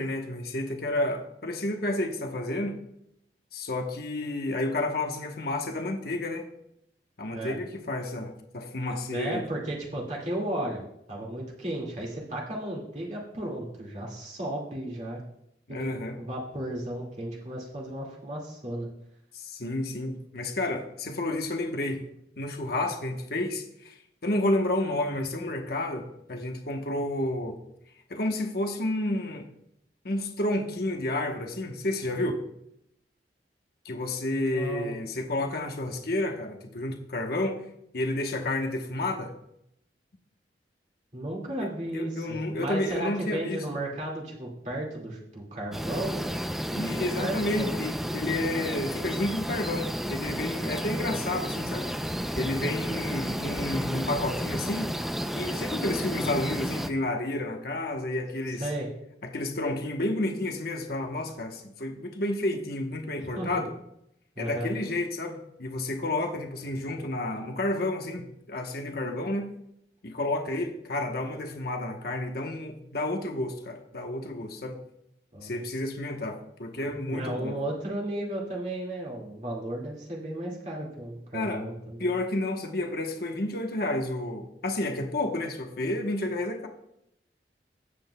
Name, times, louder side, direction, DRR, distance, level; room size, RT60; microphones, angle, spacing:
voice 1, 0.0-2.8 3.5-6.5 7.2-9.4 15.7-16.2 19.3-22.0 22.4-27.6 28.1-29.4 30.0-32.4 33.8-37.6 37.9-39.3 41.6-41.7 41.9-43.6 46.7-54.9 55.3-58.7 59.2-63.7 64.4-69.5 70.0-74.8 75.4-77.6 81.3-81.6 82.0-86.7, left 1 dB, 60° left, 3 dB, 1.0 m, -30 dB
voice 2, 9.1-10.8 11.1-15.2 15.7-15.9 16.2-18.9 34.2-35.0 41.1-46.4 46.9-47.7 58.5-58.9 63.2-63.6 64.4-64.7 75.3-75.6 77.1-82.1, right 1 dB, 40° right, -3 dB, 2.0 m, -34 dB
sound 1, 45.7-56.9, equal, ahead, 0.4 m, -32 dB
16.0 x 7.8 x 2.2 m, 0.77 s
head